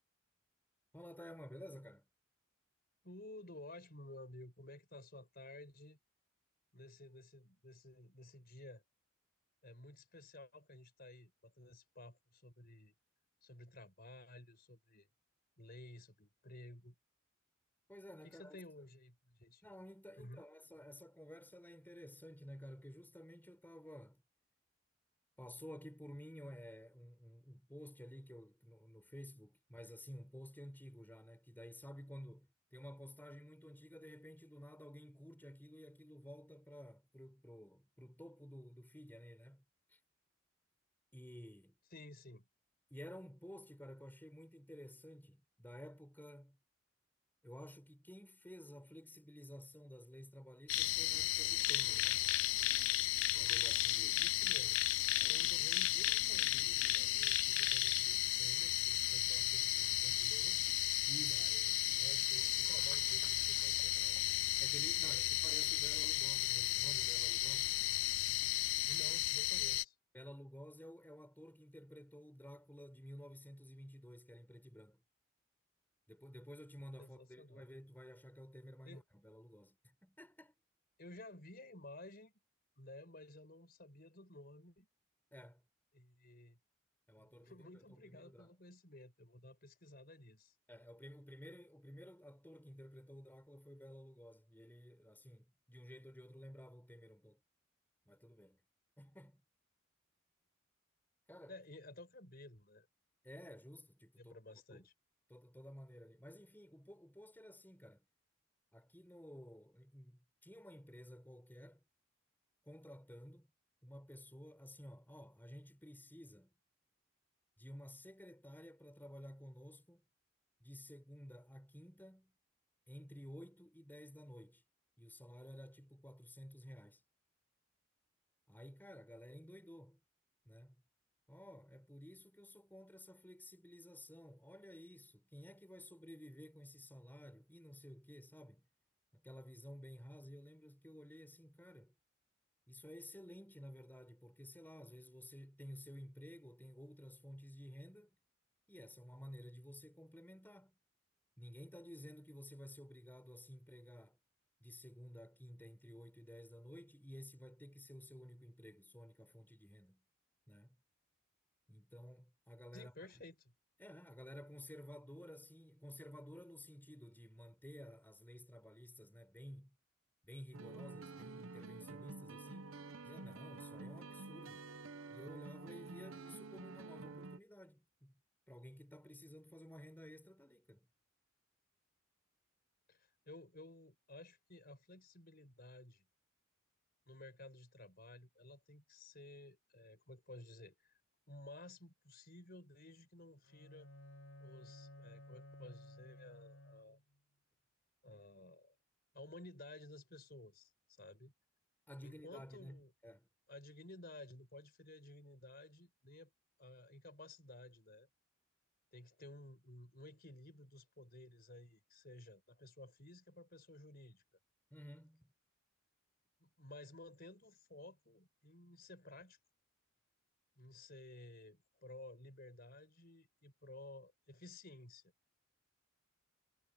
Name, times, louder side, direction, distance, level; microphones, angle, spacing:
voice 1, 0.9-2.1 17.9-18.6 19.6-24.2 25.4-40.0 41.1-41.8 42.9-46.6 47.4-52.3 53.4-54.2 55.2-55.5 58.1-58.2 61.0-61.5 64.6-67.8 70.1-75.0 76.1-80.5 85.3-85.6 87.1-88.5 90.7-97.4 98.1-98.6 99.0-99.4 101.3-101.6 103.2-104.4 104.7-104.9 105.3-108.1 108.7-111.8 112.6-113.5 113.8-116.5 117.6-120.0 120.6-122.3 122.9-124.6 125.0-127.0 128.5-130.0 130.5-130.8 131.3-138.7 139.1-141.9 142.7-148.2 148.7-150.8 151.4-154.2 154.6-160.0 160.5-160.8 161.7-162.9 163.8-169.8 170.2-172.7 173.0-174.7 175.1-178.2 178.5-180.9 201.9-203.3 214.7-215.3, equal, 10° left, 5.7 m, -54 dB
voice 2, 3.0-6.0 6.7-8.8 9.6-12.9 13.4-15.1 15.6-17.0 18.2-19.6 20.2-20.4 41.9-42.5 54.2-54.8 55.3-60.6 61.2-64.2 65.0-65.3 68.9-70.0 77.0-77.7 78.8-79.0 81.0-82.3 82.8-84.9 85.9-86.6 87.2-90.6 101.5-102.9 104.2-104.9 162.7-163.5 182.9-186.1 187.1-190.9 191.3-193.9 194.4-197.0 198.0-198.8 199.1-200.7 201.0-201.3 202.0-202.9 203.5-206.3 206.6-208.1 208.9-214.2 216.4-219.4 220.6-225.0, left 2 dB, 50° left, 5.2 m, -55 dB
sound 1, 50.7-69.8, left 17 dB, 70° left, 0.4 m, -34 dB
sound 2, 170.5-177.4, right 3 dB, 80° right, 0.9 m, -50 dB
Bowed string instrument, 193.4-197.2, left 1 dB, 85° left, 6.5 m, -56 dB
head